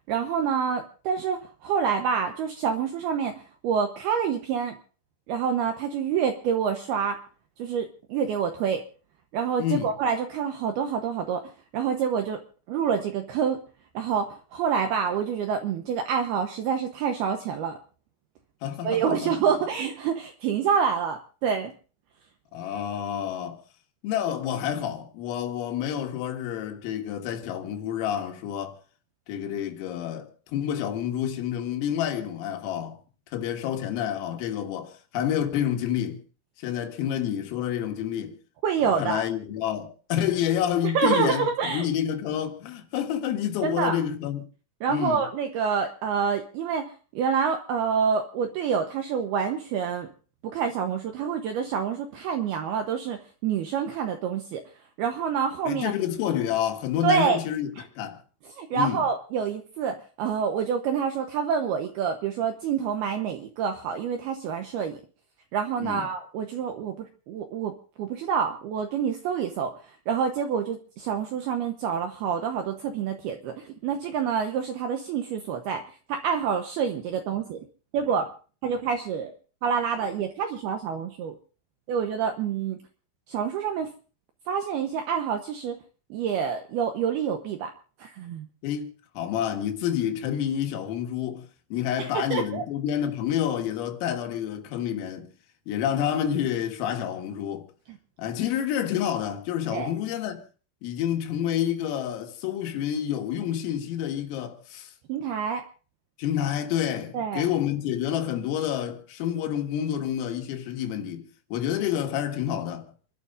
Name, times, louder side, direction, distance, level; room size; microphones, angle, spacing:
voice 1, 0.1-4.8 5.3-7.2 7.6-8.8 9.3-12.4 12.7-13.6 13.9-17.8 18.8-21.7 38.6-39.2 40.9-41.9 43.6-44.0 44.8-50.1 50.4-54.6 55.0-55.9 57.0-57.4 57.8-57.9 58.5-65.0 65.5-75.8 76.1-77.7 77.9-78.3 78.6-79.3 79.6-81.4 81.9-82.8 83.3-83.9 84.5-85.8 86.1-87.7 88.0-88.5 92.0-92.6 99.7-99.9 105.1-105.6 107.1-107.5, right 7 dB, 80° right, 2.3 m, -27 dB
voice 2, 9.6-9.9 18.6-19.4 22.5-23.6 24.0-28.8 29.3-33.0 33.3-36.2 36.6-38.4 38.8-44.5 44.9-45.2 55.7-57.7 58.0-58.2 58.7-59.0 65.8-66.1 88.6-88.9 89.2-95.3 95.7-97.7 98.2-100.4 100.8-104.9 106.2-112.9, left 10 dB, 90° left, 4.3 m, -28 dB
29.0 x 12.0 x 2.5 m
omnidirectional pair, 5.8 m